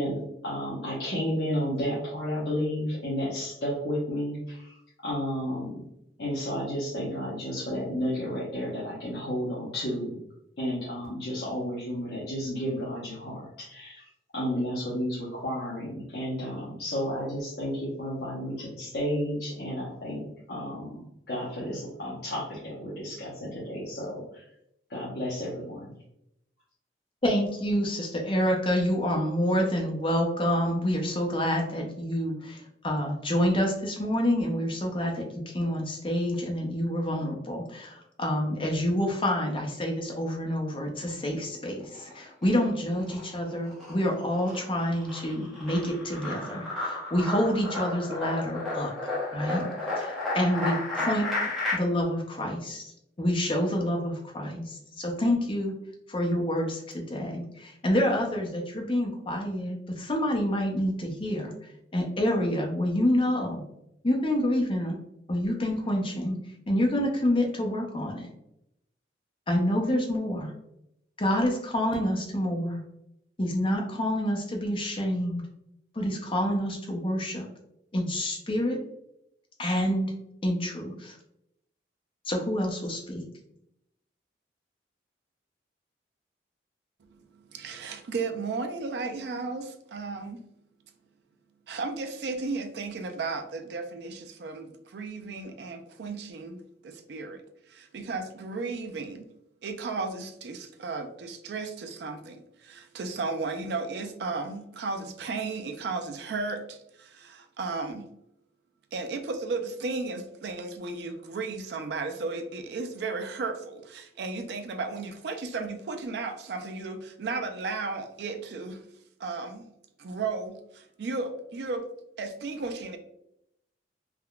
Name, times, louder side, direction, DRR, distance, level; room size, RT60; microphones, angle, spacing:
voice 1, 0.0-5.8 6.2-10.2 10.6-14.1 14.3-24.4 24.9-25.9, equal, 60° left, -6 dB, 0.7 m, -32 dB
voice 2, 27.2-49.7 50.0-51.3 51.7-52.9 53.2-55.7 56.1-61.5 61.9-63.6 64.0-64.9 65.3-66.4 66.7-68.3 69.5-70.5 71.2-72.8 73.4-75.4 75.9-77.4 77.9-78.8 79.6-80.1 80.4-81.1 82.3-83.3, equal, 30° left, 1 dB, 0.5 m, -28 dB
sound 1, 41.8-42.6 43.0-51.7, left 2 dB, ahead, 0.8 m, -33 dB
voice 3, 87.0-90.4 91.7-99.3 99.6-108.1 108.9-118.8 119.2-119.7 120.0-121.9 122.2-123.0, right 3 dB, 60° right, 6 dB, 0.4 m, -34 dB
3.5 x 2.1 x 2.3 m, 0.79 s
head